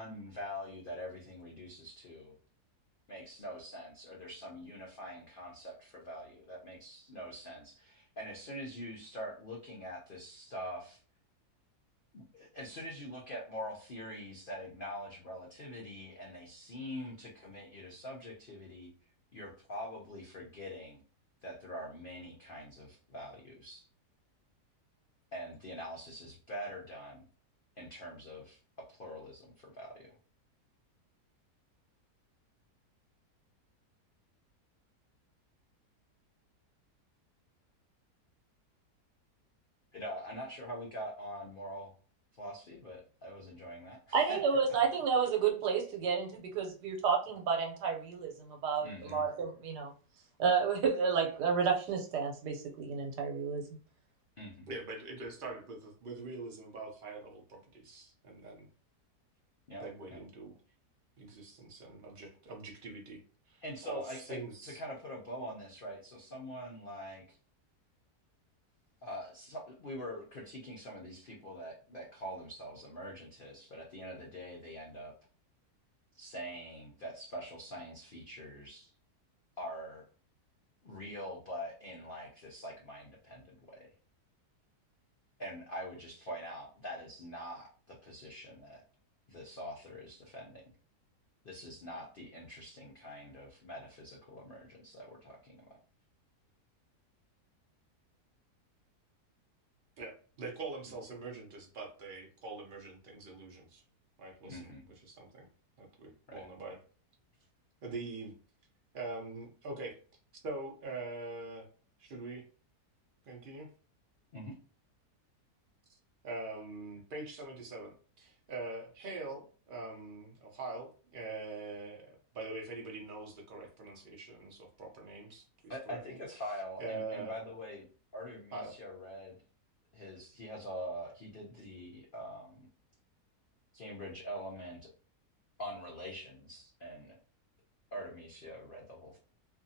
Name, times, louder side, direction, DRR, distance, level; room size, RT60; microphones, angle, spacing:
voice 1, 0.0-2.3 3.1-11.0 12.1-18.9 19.3-21.0 21.4-23.8 25.3-27.2 27.8-28.6 28.9-29.9 39.9-41.9 42.4-44.4 48.8-49.2 54.4-54.7 59.7-60.2 63.6-64.4 64.6-67.4 69.0-75.1 76.2-78.9 79.6-80.0 80.8-83.5 85.4-88.8 89.3-90.6 91.4-95.5 104.4-104.8 106.3-106.5 114.3-114.5 125.7-127.9 128.1-129.4 129.9-132.7 133.7-134.9 135.6-137.2 137.9-139.2, equal, 75° left, -2 dB, 0.5 m, -44 dB
voice 2, 44.1-49.9 50.4-53.6, right 6 dB, 85° right, 2 dB, 1.3 m, -31 dB
voice 3, 54.7-58.7 59.8-60.5 61.2-63.2 63.5-64.8 100.0-103.8 104.2-105.5 105.8-106.8 107.8-108.3 108.9-110.0 110.4-111.7 112.0-112.4 113.2-113.7 116.2-126.0 126.8-127.5 128.5-128.7, right 3 dB, 55° right, 1 dB, 0.6 m, -44 dB
2.6 x 2.5 x 2.6 m, 0.40 s
omnidirectional pair, 1.7 m